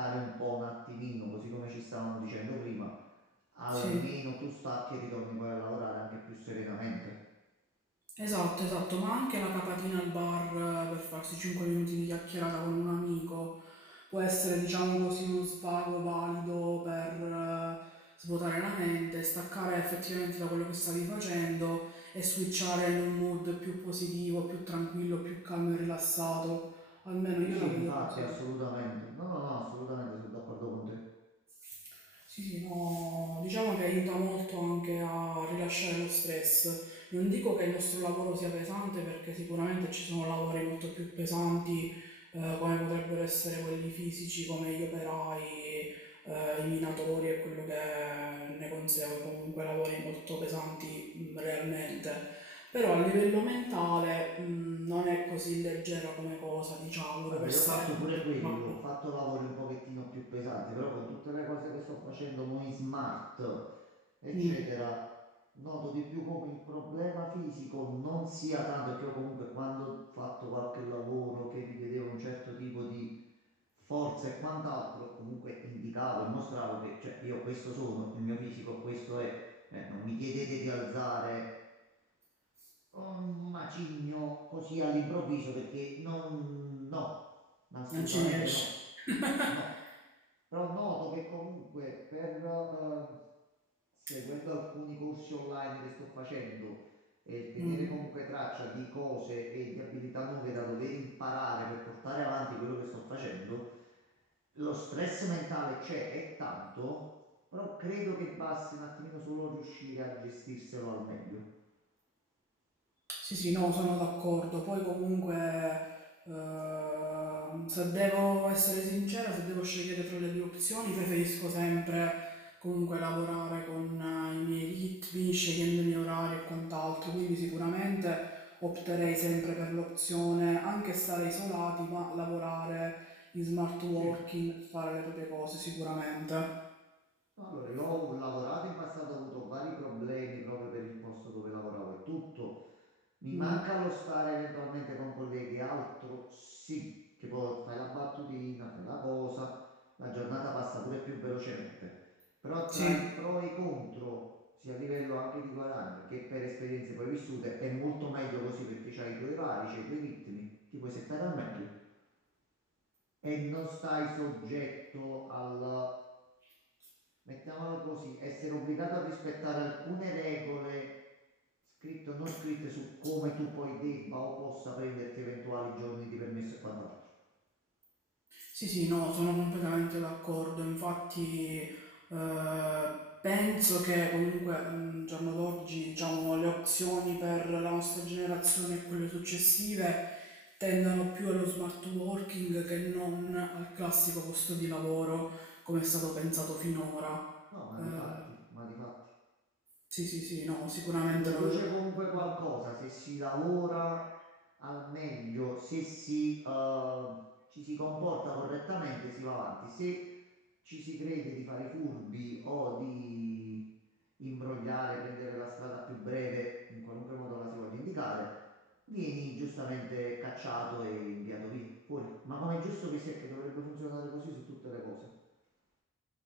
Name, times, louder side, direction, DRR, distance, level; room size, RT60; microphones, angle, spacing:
voice 1, 0.0-2.9 3.5-7.1 27.4-31.0 57.3-63.6 64.2-65.0 65.5-73.1 73.8-79.3 79.7-81.5 82.9-87.1 87.7-88.6 89.5-89.6 90.5-93.2 94.1-96.7 97.3-103.6 104.5-107.0 107.5-111.4 134.0-134.1 137.4-142.5 143.2-146.9 147.2-149.5 150.0-151.9 152.4-154.2 154.6-160.5 160.7-161.7 163.2-165.9 167.3-170.9 171.8-176.9 197.5-198.9 201.2-204.0 204.6-207.2 207.5-210.0 210.6-213.6 214.2-218.3 218.9-225.1, right 1 dB, 85° right, -7 dB, 0.8 m, -38 dB
voice 2, 3.7-4.1 8.2-27.9 31.6-31.7 32.3-58.5 64.3-64.6 87.9-88.6 89.1-89.6 97.6-97.9 113.1-136.5 143.3-143.6 152.7-153.0 178.3-183.0 183.2-197.2 197.8-198.2 199.9-201.6, right 1 dB, 10° right, -5 dB, 0.7 m, -34 dB
5.6 x 3.1 x 2.7 m, 1.0 s
head